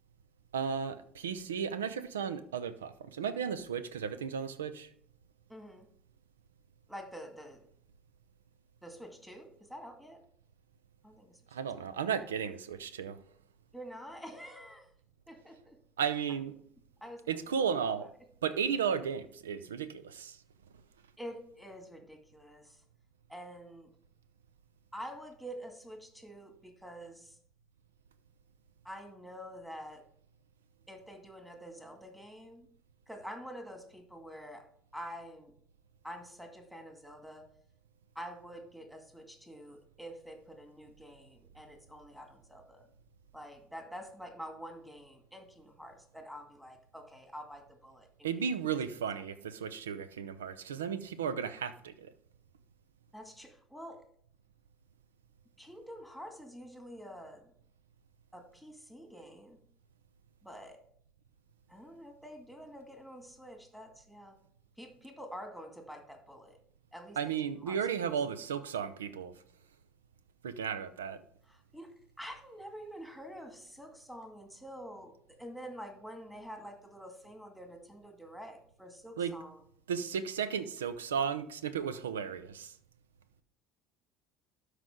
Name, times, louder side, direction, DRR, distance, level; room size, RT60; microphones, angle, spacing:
voice 1, 0.5-4.9 11.5-13.2 16.0-16.5 17.3-18.1 18.4-20.4 48.2-52.1 67.2-69.3 70.4-71.2 79.2-79.3 79.9-82.7, right 7 dB, 80° right, 13 dB, 0.6 m, -34 dB
voice 2, 5.5-5.9 6.9-7.6 8.8-10.2 11.0-11.4 13.7-14.9 15.3-15.8 17.0-17.4 21.2-22.8 23.3-23.9 24.9-27.4 28.8-30.0 30.9-32.7 33.1-34.6 34.9-35.5 36.0-37.5 38.2-42.9 43.3-48.4 48.7-48.8 53.1-54.0 55.6-57.5 58.3-59.6 60.4-60.8 61.7-64.4 64.8-66.6 66.9-67.3 67.6-67.8 71.5-71.9 72.2-79.6, equal, ahead, 3 dB, 2.2 m, -47 dB
12.5 x 4.9 x 3.7 m, 0.62 s
hypercardioid pair, 65°, 0 cm